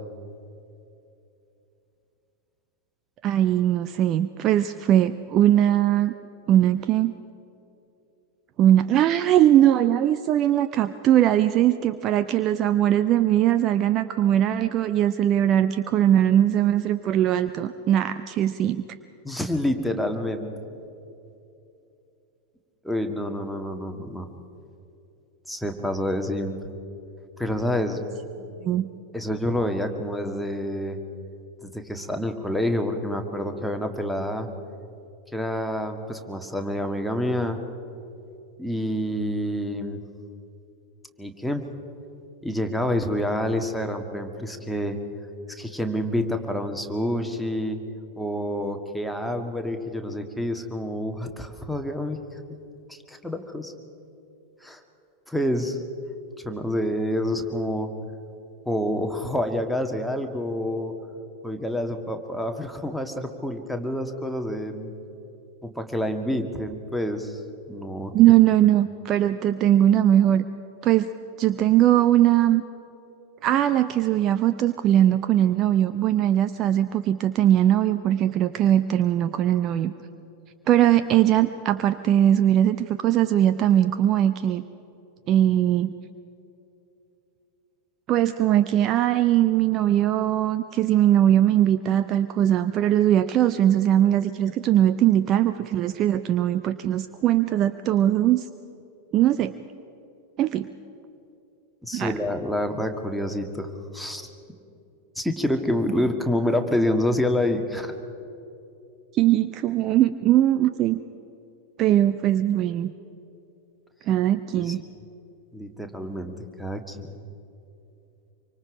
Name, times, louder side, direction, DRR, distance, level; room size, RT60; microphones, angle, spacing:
voice 1, 3.2-6.1 6.5-7.2 8.6-18.8 28.6-28.9 68.1-70.5 70.8-71.1 71.4-72.6 73.4-79.9 80.7-84.6 85.3-85.9 88.1-98.5 99.1-99.6 100.4-100.7 101.9-102.1 109.1-111.0 111.8-112.9 114.1-114.8, right 11 dB, 35° right, 12 dB, 0.5 m, -20 dB
voice 2, 19.2-20.5 22.8-24.3 25.5-26.6 27.4-28.0 29.1-31.0 31.6-34.5 35.3-37.6 38.6-40.0 41.2-41.6 42.4-45.0 45.6-47.8 48.2-52.2 52.9-53.7 54.6-54.8 55.3-55.8 56.4-57.9 58.7-61.0 61.4-64.9 65.6-67.4 67.7-68.1 101.8-103.7 103.9-104.2 105.2-107.9 114.6-114.7 115.5-116.3 116.6-117.2, left 1 dB, ahead, 4 dB, 1.7 m, -27 dB
25.5 x 24.5 x 5.0 m, 2.8 s
figure-of-eight pair, 90°, 0 cm